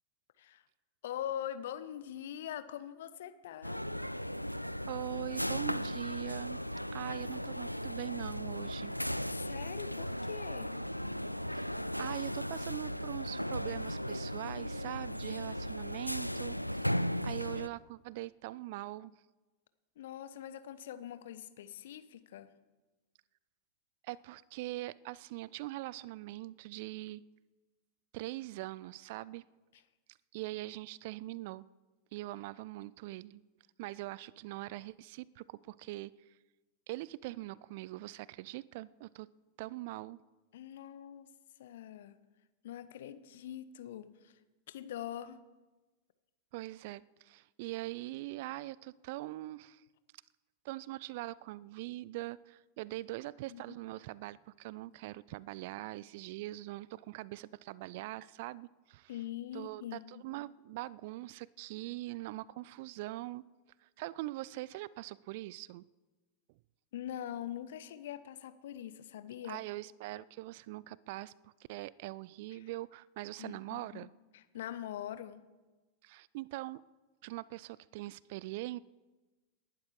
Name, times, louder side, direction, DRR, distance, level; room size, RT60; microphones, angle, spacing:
voice 1, 1.0-3.8 9.3-10.8 20.0-22.5 29.7-29.8 40.5-41.3 41.6-42.2 42.6-44.4 44.7-45.4 53.5-53.7 59.1-60.2 66.9-69.6 72.6-72.7 73.4-74.1 74.3-75.4, left 11 dB, 55° left, 13 dB, 0.9 m, -43 dB
sound 1, 3.6-17.7, equal, 90° left, 0.3 m, -37 dB
voice 2, 4.9-6.6 6.9-8.9 11.5-16.6 16.9-19.1 24.0-27.2 28.1-29.5 30.3-31.6 32.1-33.4 33.8-36.1 36.9-39.3 39.6-40.2 46.5-49.8 50.6-59.1 59.5-63.4 63.8-65.8 69.5-74.1 76.0-76.8 77.2-78.8, right 18 dB, 50° right, 22 dB, 0.4 m, -42 dB
19.0 x 11.5 x 4.8 m, 1.2 s
figure-of-eight pair, 90°, 0 cm